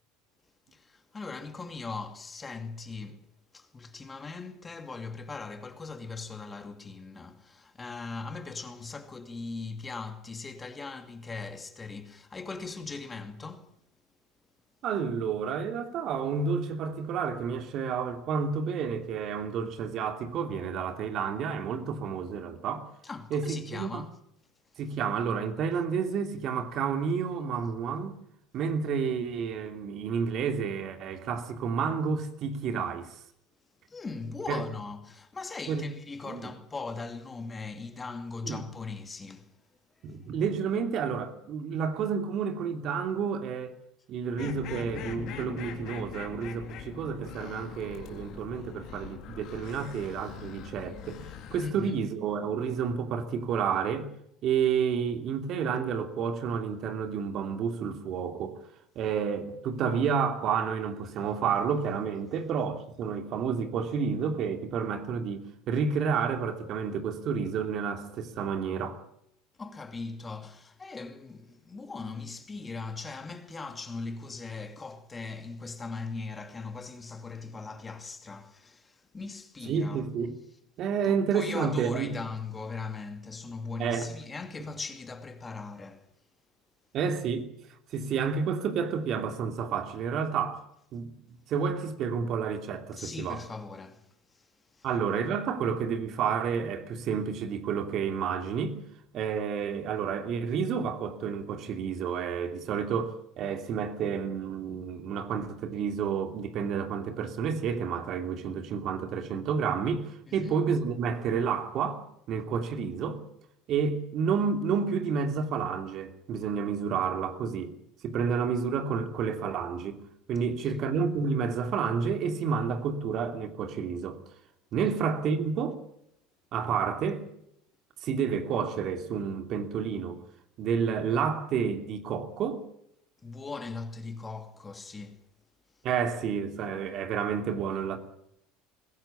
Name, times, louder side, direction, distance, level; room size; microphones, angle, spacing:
voice 1, 0.7-3.2 3.5-13.7 23.0-24.1 33.9-39.6 40.0-40.2 51.6-52.0 69.6-80.1 81.0-86.1 93.0-94.9 110.3-110.6 120.6-120.8 133.2-135.2, left 4 dB, 20° left, 2.5 m, -39 dB
voice 2, 14.8-22.9 23.3-24.1 24.8-28.2 28.5-33.2 34.5-34.6 35.7-35.9 36.2-36.5 38.4-38.6 40.0-43.7 44.1-54.1 54.4-58.6 58.9-69.0 79.7-80.3 80.8-82.1 83.8-84.1 84.6-84.7 86.9-87.5 87.9-90.7 90.9-91.1 91.5-93.4 94.8-98.8 99.1-113.2 113.7-117.7 118.0-120.0 120.3-124.2 124.7-125.8 126.5-127.2 128.0-130.2 130.6-132.6 135.8-138.0, right 6 dB, 50° right, 2.9 m, -30 dB
sound 1, 44.4-51.7, left 8 dB, 55° left, 3.6 m, -42 dB
21.0 x 16.5 x 8.7 m
hypercardioid pair, 80°, 0 cm